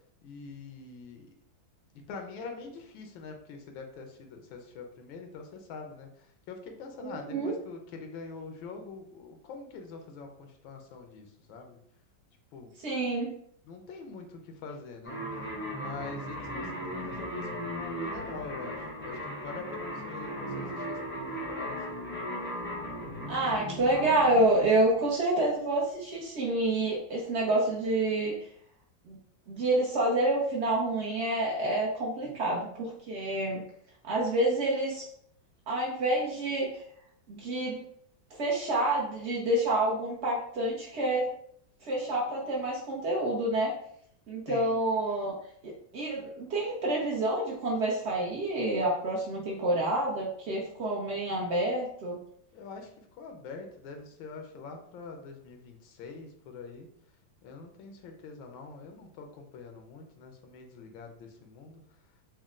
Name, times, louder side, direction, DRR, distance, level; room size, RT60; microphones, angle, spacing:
voice 1, 0.2-1.3 2.1-11.8 12.5-12.7 13.7-15.2 15.8-22.0 32.2-32.3 44.5-44.8 52.5-56.9 57.4-61.8, left 4 dB, 85° left, 4 dB, 1.5 m, -44 dB
voice 2, 7.0-7.5 12.8-13.3 23.3-28.3 29.1-29.2 29.5-33.6 34.0-35.0 35.7-36.7 37.3-37.8 38.3-41.3 41.8-43.7 44.3-45.3 45.6-52.2, right 1 dB, 90° right, -3 dB, 0.6 m, -28 dB
making love to my guitar, 15.0-25.2, equal, 15° left, 0.5 m, -37 dB
4.2 x 2.1 x 3.6 m, 0.66 s
omnidirectional pair, 2.1 m